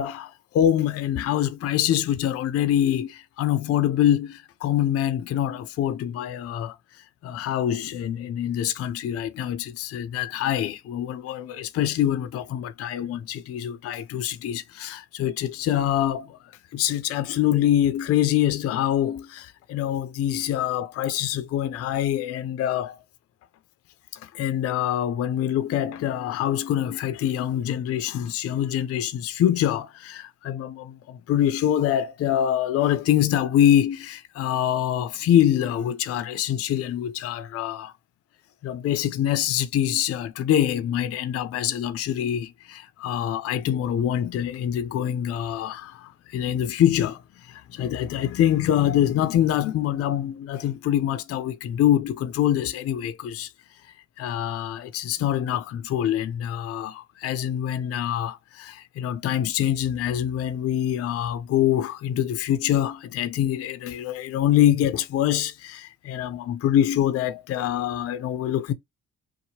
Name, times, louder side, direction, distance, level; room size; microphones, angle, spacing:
voice 1, 0.0-6.8 7.2-23.0 24.1-37.9 38.6-53.5 54.2-68.7, left 11 dB, 55° left, 0.4 m, -25 dB
2.8 x 2.0 x 2.7 m
cardioid pair, 90°, 30 cm